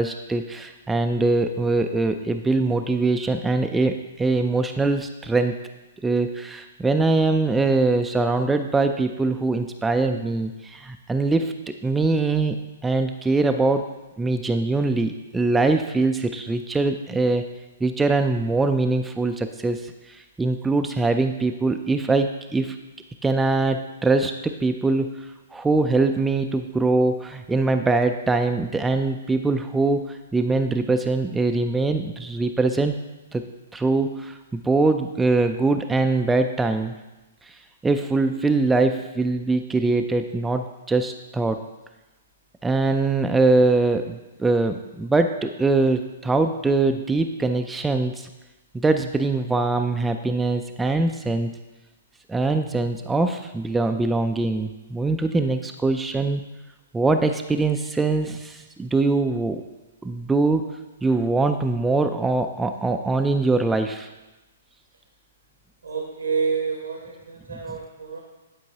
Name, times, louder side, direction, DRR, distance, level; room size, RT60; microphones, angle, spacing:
voice 1, 0.0-5.6 6.0-11.5 11.8-12.6 12.8-13.9 14.2-17.4 17.8-22.8 23.2-33.0 33.3-33.5 33.7-36.9 37.5-37.6 37.8-41.6 42.6-48.3 48.7-51.5 52.3-56.4 56.9-59.6 60.0-60.6 61.0-64.1 67.5-67.6, right 3 dB, 10° right, 6 dB, 0.3 m, -22 dB
voice 2, 65.8-68.2, right 5 dB, 75° right, 1 dB, 1.0 m, -28 dB
10.5 x 4.5 x 2.8 m, 1.1 s
figure-of-eight pair, 115°, 0 cm